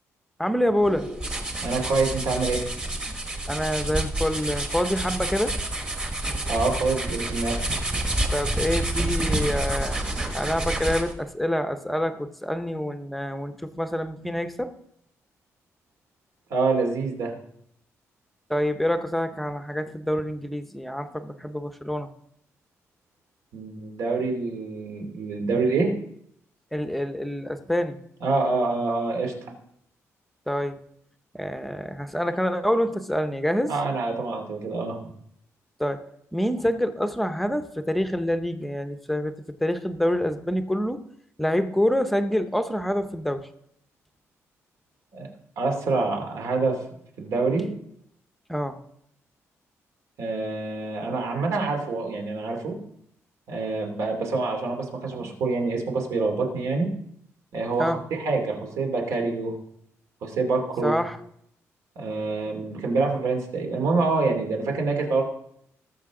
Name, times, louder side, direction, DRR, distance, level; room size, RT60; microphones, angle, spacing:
voice 1, 0.4-1.1 3.5-5.5 8.3-10.0 10.3-14.7 18.5-22.1 26.7-28.0 30.5-30.8 31.3-33.7 35.8-36.0 36.3-39.3 39.6-41.0 41.4-43.4 48.5-48.8 57.8-58.0 60.8-61.2, equal, ahead, 8 dB, 0.7 m, -26 dB
sound 1, 0.8-11.2, right 1 dB, 20° right, 1.3 m, -29 dB
voice 2, 1.6-2.6 6.5-7.6 16.5-17.3 23.5-25.9 28.2-29.3 33.7-35.0 45.1-45.3 45.6-46.8 47.2-47.7 50.2-52.8 53.5-56.9 57.5-59.5 60.2-61.0 62.0-65.2, right 3 dB, 80° right, 2 dB, 2.6 m, -26 dB
19.0 x 6.9 x 3.7 m, 0.71 s
wide cardioid pair, 170°, 5 cm